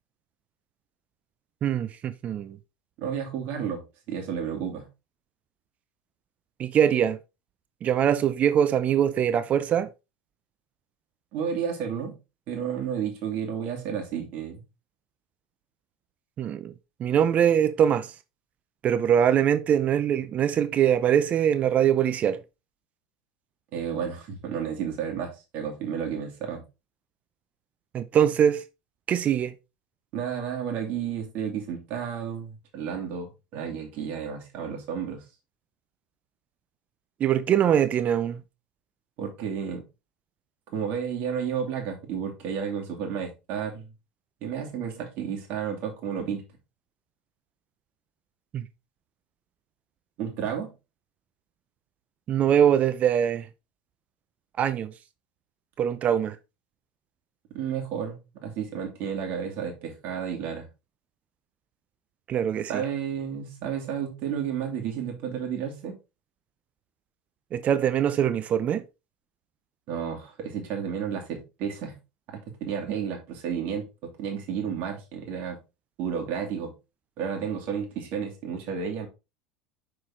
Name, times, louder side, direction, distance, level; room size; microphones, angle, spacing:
voice 1, 1.6-2.6 6.6-7.2 7.8-9.9 16.4-16.7 17.0-18.1 18.8-22.4 27.9-28.6 29.1-29.5 37.2-38.4 48.5-48.7 52.3-53.5 54.6-54.9 55.8-56.4 62.3-62.8 67.5-68.8, right 9 dB, 40° right, 0.6 m, -23 dB
voice 2, 3.0-4.9 11.3-12.1 12.5-14.6 23.7-26.6 30.1-35.2 39.2-39.8 40.7-43.9 44.4-46.4 50.2-50.7 57.5-60.7 62.7-65.9 69.9-72.0 72.3-75.6 76.0-76.7 77.2-79.1, right 7 dB, 55° right, 2.6 m, -32 dB
6.1 x 4.7 x 3.6 m
hypercardioid pair, 85°, 4 cm